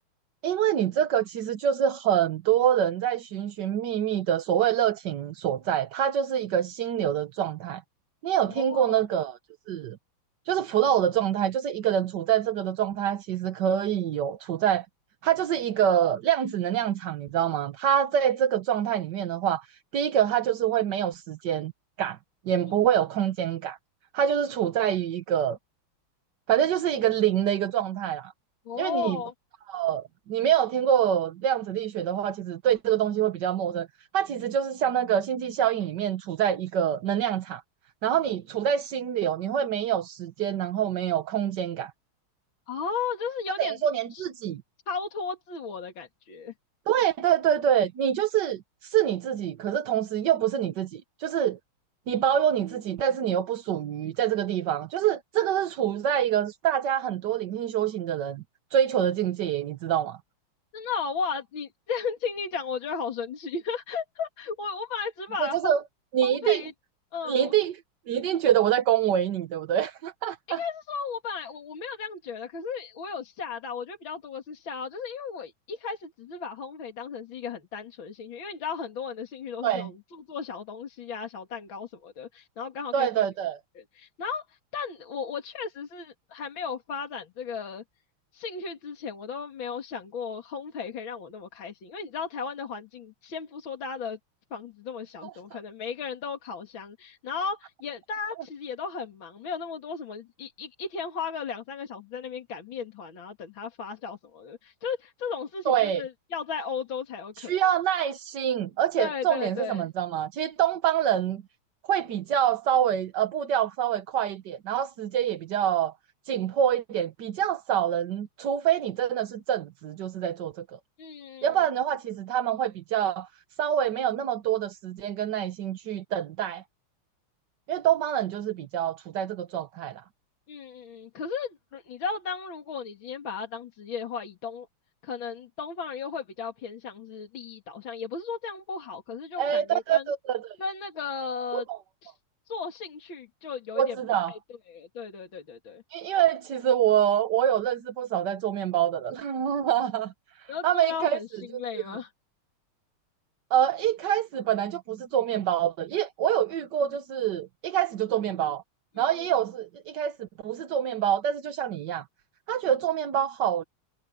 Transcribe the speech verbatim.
因为你这个其实就是很多人在寻寻觅觅的所谓热情所在，它就是一个心流的状态。你有听过那哦，个就是就是 flow 的状态，就是一个人处在这个的状态，其实可以有处在它就是一个量子能量场，你知道吗？它在这个状态里面的话，第一个它就是会没有时间感，也不会有空间感，它就是处在于一个反正就是一个零的一个状态啦。因为你哦，呃，你没有听过量子力学的话，其实对这个东西会比较陌生。它其实就是像那个星际效应里面处在一个能量场，然后你处在心流，你会没有时间，然后没有空间感，哦，就是有点等于说连自己，超脱自我的感觉。对对对对，你就是是你自己，可是同时又不是你自己，就是你保有你自己，但是你又不属于在这个地方，就是这个是处在一个大家很多灵性修行的人追求的境界，你知道吗？真的哦哇！你这样听你讲，我觉得好神奇。我我本来只把这就是你一定，烘焙，嗯，你一定，你一定觉得我在恭维你，对不对？应该是说，我本来我我没有这样觉得，可是我有吓到。我觉得比较多的是吓到，就是因为我一开始只是把烘焙当成是一个很单纯的兴趣，因为你知道很多人的兴趣都是那对种做做小东西啊、小蛋糕什么的，然后刚好可以帮你对对对，解决。然后，但我我确实是还没有发展这个兴趣之前，我都没有想过烘焙可以让我那么开心，因为你知道台湾的环境，先不说大家的房子这么小，怎么可能每一个人都有烤箱？然后也大家其实也都很忙，没有那么多什么一一一天花个两三个小时在那边擀面团，然后等它发酵什么的，就是这种事情就对，是要在欧洲才有可能。需要耐心，而且对重点是什么，你对对，知道吗？其实东方人会比较稍微呃步调稍微快一点，然后时间也比较紧迫一点，比较少人，除非你真的是正职，就是在做这个。要不然的嗯，话，其实他们会比较稍微没有那么多的时间跟耐心去等待，因为东方人就是比较处在这个状态啦。嗯嗯嗯，可是你知道，当如果你今天把它当职业的话，以东可能东方人又会比较偏向是利益导向，也不是说这样不好，可是就哎，感觉跟对对对对对，跟那个我懂。做兴趣就有一我点不太知道，对了。对对对对对，因因为其实我我有认识不少在做面包的人，然后他们一做到很开始就心累吗？是呃一开始本来就不是做面包的，因为我有遇过，就是一开始就做面包，然后也有嗯是一开始不是做面包，但是就像你一样，他觉得做面包好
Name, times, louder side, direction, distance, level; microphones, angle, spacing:
voice 1, 0.4-7.8 8.2-9.4 9.7-10.0 10.5-14.9 15.2-21.7 22.0-22.2 22.4-23.8 24.1-25.6 26.5-28.3 28.8-29.2 29.7-33.9 34.1-37.6 38.0-41.9 43.6-44.6 46.9-51.6 52.1-58.4 58.7-60.2 65.4-65.8 66.1-66.6 67.2-67.7 68.1-70.6 79.6-79.9 82.9-83.6 95.2-95.3 105.6-106.0 107.4-111.4 111.9-115.9 116.3-120.6 121.4-123.3 123.6-126.6 127.7-130.0 139.4-140.6 141.5-141.8 143.7-144.3 145.9-150.1 150.4-151.2 151.7-152.0 153.5-158.6 159.0-162.0 162.5-163.6, right 10 dB, 60° right, 1.5 m, -26 dB
voice 2, 8.5-9.1 22.6-22.7 28.7-29.3 42.7-43.8 44.1-44.2 44.9-46.5 60.7-65.8 66.2-66.7 67.1-67.5 70.5-83.2 83.8-84.4 84.7-87.8 88.3-94.2 94.5-107.5 109.0-109.9 121.0-121.6 130.5-134.7 135.0-140.0 140.6-141.6 142.0-142.1 142.5-144.0 144.3-144.4 144.7-145.8 150.5-151.3 151.6-152.1 159.0-159.1, left 5 dB, 65° left, 3.0 m, -35 dB
omnidirectional pair, 2.4 m